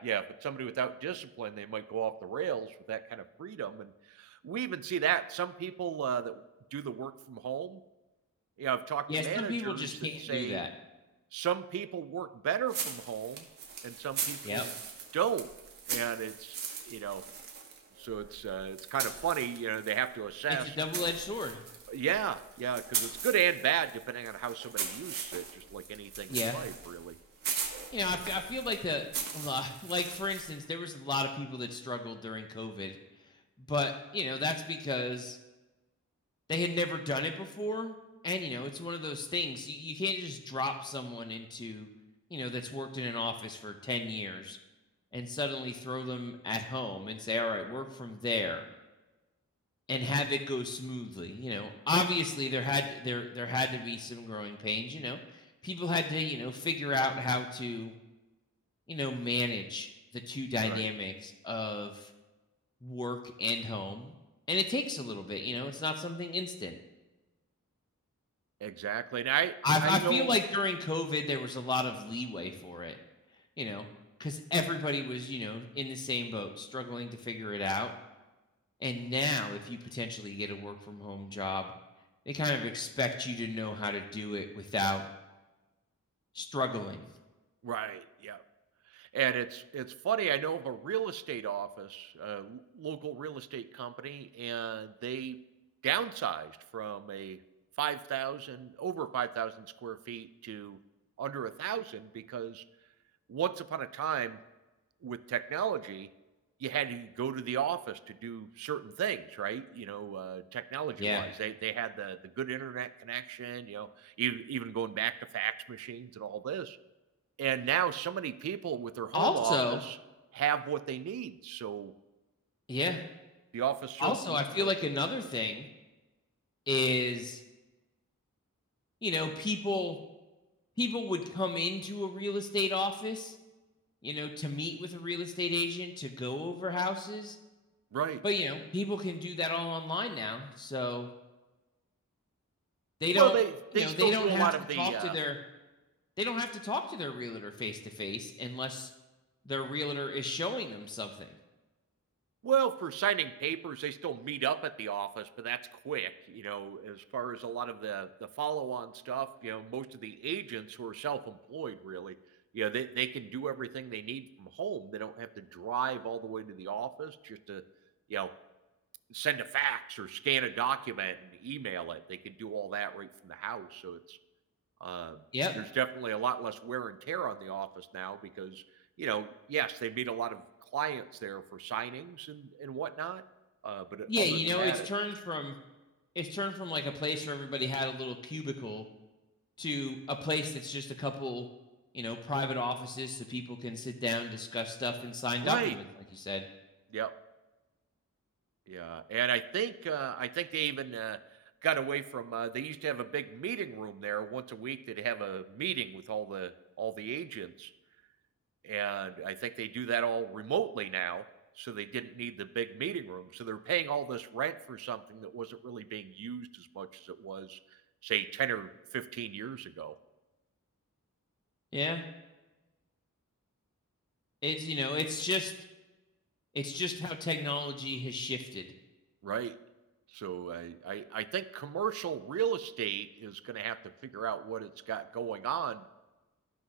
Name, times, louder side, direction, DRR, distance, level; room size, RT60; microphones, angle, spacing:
voice 1, 0.0-3.9 4.2-6.4 6.7-7.8 8.6-10.7 11.3-13.5 13.8-14.7 15.1-15.5 15.9-16.6 16.9-17.3 18.0-20.8 21.9-27.2 60.7-60.9 68.6-70.3 87.6-88.4 88.9-95.4 95.8-97.4 97.8-100.8 101.2-102.6 103.3-104.4 105.0-106.1 106.6-116.8 117.4-120.0 120.3-121.9 123.5-124.7 137.9-138.2 143.2-145.2 152.4-162.2 162.5-167.6 168.1-168.4 169.1-174.2 174.8-175.2 175.5-178.6 179.0-180.4 180.7-183.2 183.6-184.9 195.4-195.8 196.9-197.2 198.7-201.2 201.6-207.7 208.6-211.3 211.6-217.6 218.0-220.0 229.2-229.6 230.1-235.9, right 9 dB, 70° right, 16 dB, 0.3 m, -34 dB
voice 2, 9.1-10.7 14.4-14.7 20.5-21.6 26.3-26.6 27.9-29.1 29.3-33.0 33.6-35.4 36.5-38.0 38.2-41.9 42.3-44.6 45.1-48.7 49.9-57.9 58.9-62.1 62.8-64.1 64.5-66.8 69.6-73.0 73.6-73.9 74.2-77.9 78.8-81.7 82.3-85.0 86.3-87.1 111.0-111.2 119.1-119.8 122.7-123.0 124.0-125.7 126.7-127.4 129.0-130.0 130.8-133.3 134.0-137.4 138.2-141.1 143.0-143.4 143.7-144.5 144.8-145.4 146.2-148.9 149.5-151.3 175.3-175.6 184.1-185.6 186.2-188.9 189.6-191.5 191.9-195.8 196.1-196.4 221.7-222.0 224.4-225.5 226.5-228.7, left 2 dB, 20° left, 7 dB, 0.6 m, -33 dB
sound 1, 12.7-20.1 20.4-30.7, right 7 dB, 45° right, 1.1 m, -40 dB
12.5 x 6.0 x 2.7 m, 1.1 s
head